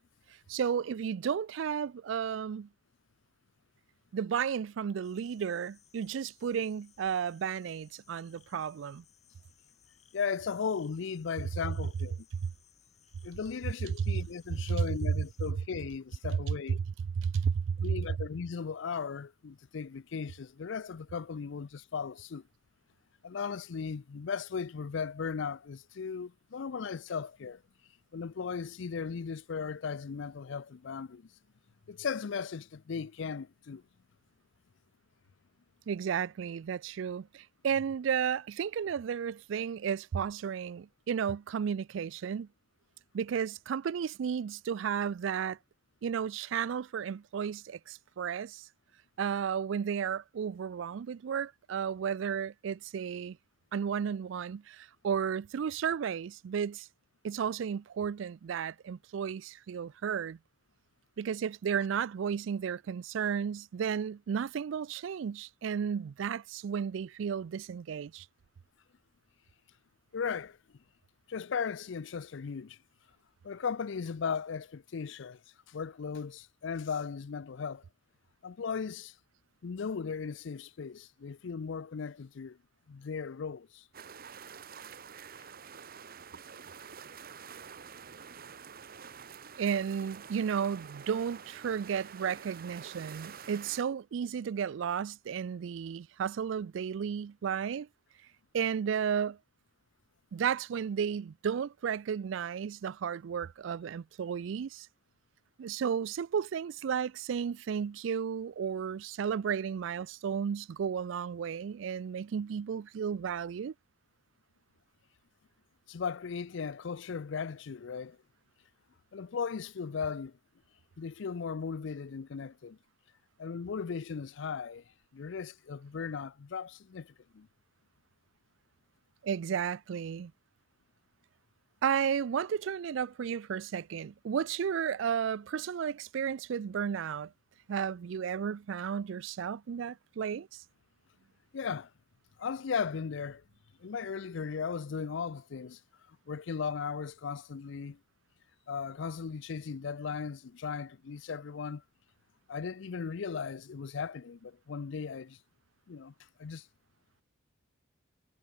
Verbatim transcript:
So if you don't have um, the buy-in from the leader, you're just putting uh, band-aids on the problem. Yeah, it's a whole lead by example thing. If the leadership team isn't showing that it's okay to step away, leave at a reasonable hour to take vacations, the rest of the company will just follow suit. And honestly, the best way to prevent burnout is to normalize self care. When employees see their leaders prioritizing mental health and boundaries, it sends a message that they can too. Exactly, that's true. And uh, I think another thing is fostering, you know, communication, because companies needs to have that, you know, channel for employees to express uh, when they are overwhelmed with work, uh, whether it's a on one-on-one or through surveys. But it's also important that employees feel heard, because if they're not voicing their concerns, then nothing will change, and that's when they feel disengaged. You're right. Transparency and trust are huge. When a company is about expectations, workloads, and values mental health, employees know they're in a safe space. They feel more connected to their roles. And, you know, don't forget recognition. It's so easy to get lost in the hustle of daily life. And uh, that's when they don't recognize the hard work of employees. So, simple things like saying thank you or celebrating milestones go a long way in making people feel valued. It's about creating a culture of gratitude, right? When employees feel valued, they feel more motivated and connected. And when motivation is high, the risk of burnout drops significantly. Exactly. I want to turn it up for you for a second. What's your uh, personal experience with burnout? Have you ever found yourself in that place? Yeah, honestly, I've been there. In my early career, I was doing all the things, working long hours constantly, uh, constantly chasing deadlines and trying to please everyone. I didn't even realize it was happening, but one day I just, you know, I just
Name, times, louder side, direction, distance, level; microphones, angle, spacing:
voice 1, 0.5-2.7 4.1-9.0 17.2-18.0 35.9-42.5 43.1-45.6 46.0-48.7 49.2-53.4 53.7-56.9 57.2-60.4 61.2-68.3 89.6-97.9 98.5-99.4 100.3-104.9 105.6-113.7 129.2-130.3 131.8-137.3 137.7-140.6, right 7 dB, 70° right, 0.3 m, -33 dB
sound 1, 5.0-15.5, left 9 dB, 35° left, 2.7 m, -65 dB
voice 2, 10.1-12.3 13.2-16.8 17.8-22.4 23.2-27.6 28.1-31.3 31.9-33.8 70.1-70.6 71.3-72.8 73.4-75.4 75.7-77.8 78.4-79.1 79.6-82.6 82.9-83.8 115.9-118.2 119.1-120.4 121.0-122.8 123.4-124.8 125.1-127.5 141.5-141.9 142.4-143.4 143.8-145.8 146.1-148.0 148.7-151.8 152.5-155.4 155.9-156.1 156.4-156.7, left 6 dB, 65° left, 0.5 m, -37 dB
sound 2, 83.9-93.8, right 6 dB, 50° right, 1.0 m, -48 dB
head